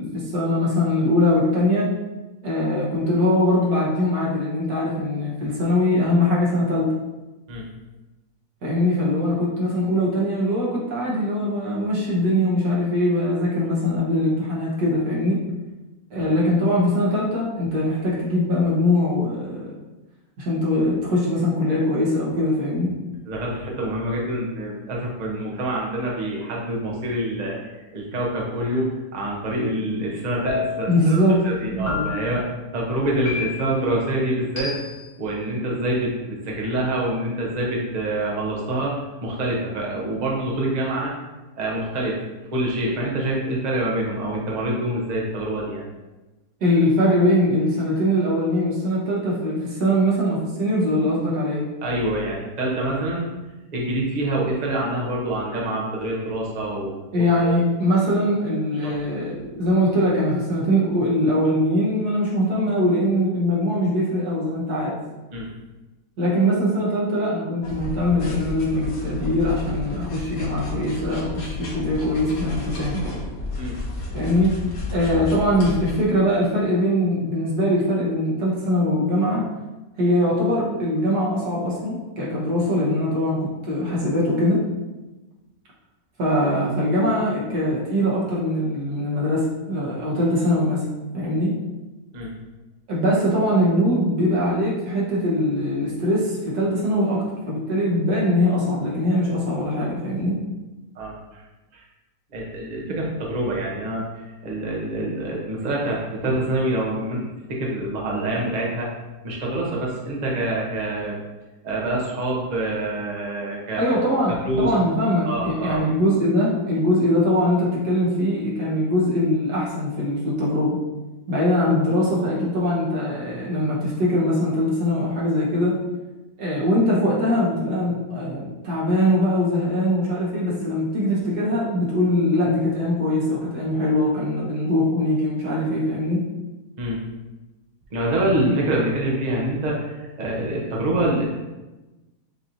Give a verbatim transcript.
في الصالة مثلا الأولى والتانية. آه كنت اللي هو برضه بعديهم عادي، لأن أنت عارف إن في الثانوي أهم حاجة سنة تالتة. مم. فاهمني؟ فاللي هو أنا كنت مثلا أولى وتانية اللي هو كنت عادي، اللي هو بمشي الدنيا ومش عارف إيه، بذاكر مثلا قبل الامتحانات كده. فاهمني؟ آه لكن طبعا في سنة تالتة أنت محتاج تجيب بقى مجموع و- عشان ت- تخش مثلا كلية كويسة أو كده. فاهمني؟ دخلت في حتة مهمة جدا، إن للأسف المجتمع عندنا بيحدد مصير ال- الكوكب كل يوم عن طريق ال- السنة الد- السنة بالظبط. الدراسية دي. اه فهي تجربة ال- السنة الدراسية دي بالذات، وإن أنت إزاي بت- بتذاكر لها، وإن أنت إزاي بتخلصتها مختلفة. ف... وبرضه دخول الجامعة آه، مختلف في كل شيء. فأنت شايف إيه الفرق ما بينهم، أو أنت مريت بيهم إزاي التجربة دي يعني؟ الفرق بين السنتين الأولانيين والسنة التالتة في في الثانوي مثلا أو في السينيورز، ولا قصدك على إيه؟ أيوه، يعني في تالتة مثلا إيه الجديد فيها، وإيه الفرق عنها برضه عن جامعة بطريقة دراسة و... ونظام يعني مثلا شرح. ال- زي ما قلت لك انا في السنتين الأو- الاولانيين ما انا مش مهتم قوي، لان المجموع مش بيفرق قوي زي ما انت عارف. مم. لكن مثلا سنه ثالثه لا، انا كنت مهتم لان انا لازم اجيب تقدير عشان اخش جامعه كويسه او اخش كليه كويسه، زي ما انت فاهم. مم. فاهمني؟ آه طبعا الفكره بقى، الفرق بين بالنسبه لي الفرق بين ثالثه ثانوي والجامعه، هي يعتبر الجامعه اصعب اصلا ك- كدراسه، لان انا طبعا كنت حاسبات وكده. ف... فالجامعة ك- تقيلة أكتر من ال- من المدرسة ل- أو تالتة ثانوي مثلا. فاهمني؟ مم. بس طبعا اللود بيبقى عليك في حتة ال- الاسترس في تالتة ثانوي أكتر، فبالتالي بتبان إن هي أصعب، لكن هي مش أصعب ولا حاجة. فاهمني؟ اه الت- الفكره في التجربه يعني. انا ال- ال- ال- المساله بتاعت ثالثه ثانوي، لو لما انت تفتكر اللح- الايام بتاعتها، مش كدراسه بس، انت ك ك آه، بقى اصحاب، آه، ك أيوة طبعا طبعا كفلوس. أنا فاهمك. اه يعني اه الجزء ده الجزء ده طبعا أنت بتتكلم فيه كان الجزء الأحسن في ال- في التجربة، بعيدا عن الدراسة. فأكيد طبعا أنت لما بتفتكر مثلا تالتة ثانوي أو حاجة زي كده، آه، وانت في وقتها بتبقى آه، تعبان وبقى وزهقان ومش عارف ايه، بس لما بتيجي تفتكرها بتقول لا، دي كانت ايام كويسه وكانت ايام حلوه وكنا بنروح ونيجي ومش عارف ايه. فاهمني؟ امم يعني ده بقى الفكره اللي بنتكلم فيها، ان انت آه، التجربه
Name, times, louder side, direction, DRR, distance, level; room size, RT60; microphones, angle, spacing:
voice 1, 0.0-1.9 2.4-6.9 8.6-15.4 16.1-19.7 20.4-22.9 30.9-31.4 31.7-32.1 46.6-51.6 57.1-65.0 66.2-73.2 74.1-74.6 74.9-79.4 80.0-84.6 86.2-90.8 91.1-91.5 92.9-100.4 113.8-120.8 121.3-125.8 126.4-136.2, left 1 dB, 75° right, -5 dB, 1.8 m, -22 dB
voice 2, 23.3-31.2 31.4-34.9 35.2-41.1 41.5-42.2 42.5-45.8 51.8-53.3 53.7-56.9 57.2-57.5 58.8-59.0 65.3-65.5 73.6-73.7 92.1-92.3 100.9-101.4 101.7-101.8 102.3-107.2 107.5-108.9 109.2-111.2 111.6-113.8 114.4-114.7 115.3-115.8 136.8-137.0 137.9-141.2, right 1 dB, 35° right, -3 dB, 0.8 m, -26 dB
sound 1, 30.5-31.0 31.9-32.4 33.3-33.8 34.6-35.1, left 5 dB, 40° left, 0.7 m, -30 dB
sound 2, 67.6-75.9, left 3 dB, 65° left, 1.5 m, -32 dB
6.6 x 2.9 x 2.7 m, 1.1 s
omnidirectional pair, 1.7 m